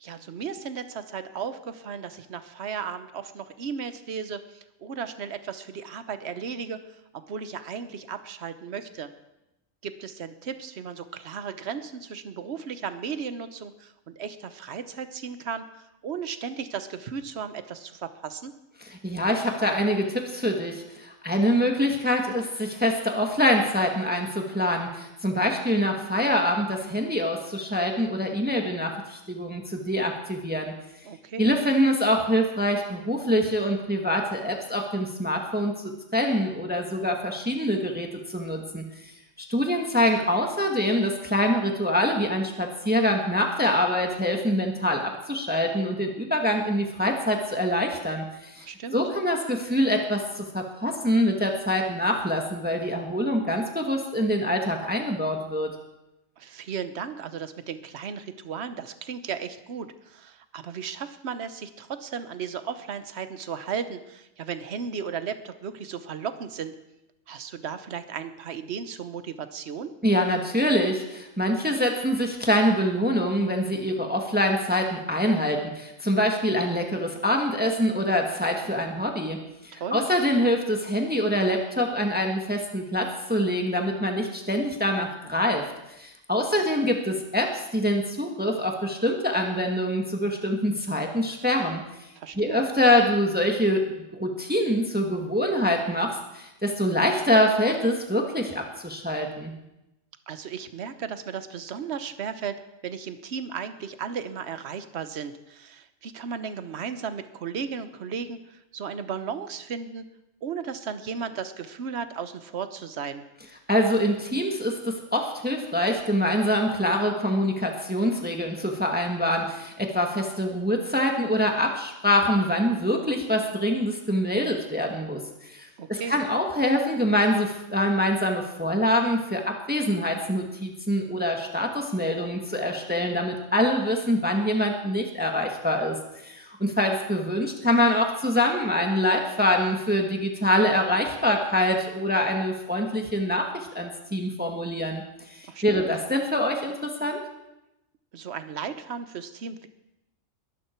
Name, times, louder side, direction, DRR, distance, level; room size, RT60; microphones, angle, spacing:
voice 1, 0.0-9.1 9.8-18.5 31.0-31.5 48.6-49.0 56.4-66.7 67.3-69.9 79.7-80.1 92.2-92.6 100.3-110.1 110.4-113.2 125.8-126.2 145.5-145.9 148.1-149.7, right 7 dB, 60° right, 11 dB, 1.2 m, -35 dB
voice 2, 18.9-30.7 31.4-35.8 36.1-38.8 39.4-55.7 70.0-79.4 79.6-85.6 86.0-91.8 92.3-99.5 113.7-125.2 125.5-136.0 136.2-145.0 145.3-147.2, equal, 5° right, 2 dB, 1.6 m, -25 dB
21.5 x 12.5 x 4.5 m, 0.91 s
omnidirectional pair, 1.3 m